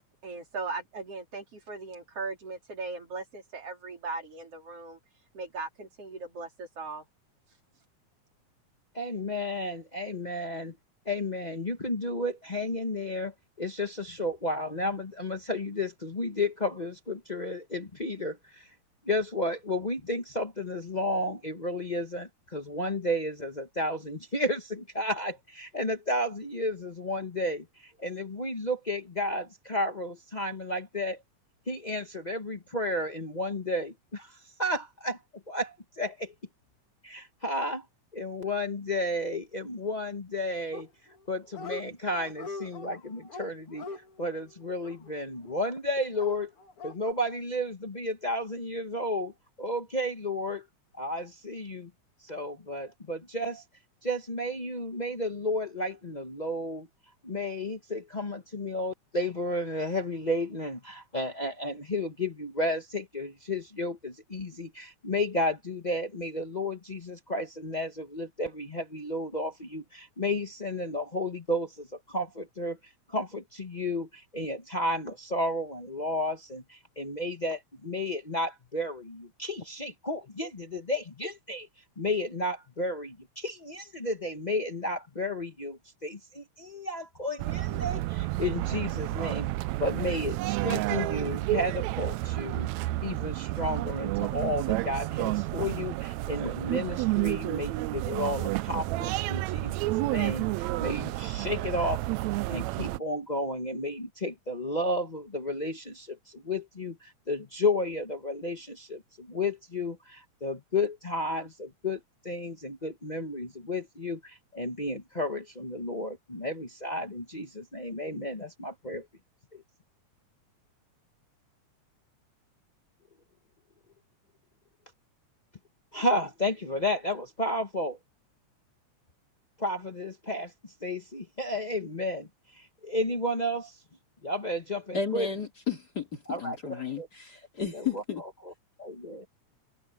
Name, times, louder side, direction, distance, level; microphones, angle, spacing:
voice 1, 0.2-5.0 5.3-7.0, right 3 dB, 50° right, 4.7 m, -38 dB
voice 2, 8.9-10.8 11.0-18.7 19.0-31.2 31.7-35.2 35.5-36.3 37.0-37.8 38.1-40.9 41.3-43.9 44.2-46.5 46.8-49.3 49.6-50.6 51.0-51.9 52.2-53.6 54.0-56.9 57.2-81.7 82.0-99.8 100.0-100.5 100.8-102.0 102.5-112.0 112.2-119.1 119.5-119.6 125.9-128.0 129.6-133.8 134.2-135.3 136.3-137.1 137.7-138.5 138.8-139.3, left 1 dB, 75° left, 0.4 m, -32 dB
Dog, 40.7-41.2 41.5-41.8 42.1-45.6 46.2-47.1, left 3 dB, 50° left, 2.8 m, -42 dB
sound 1, 87.4-103.0, right 19 dB, 80° right, 1.8 m, -30 dB
voice 3, 134.9-138.2, left 6 dB, 35° left, 2.9 m, -33 dB
omnidirectional pair, 3.4 m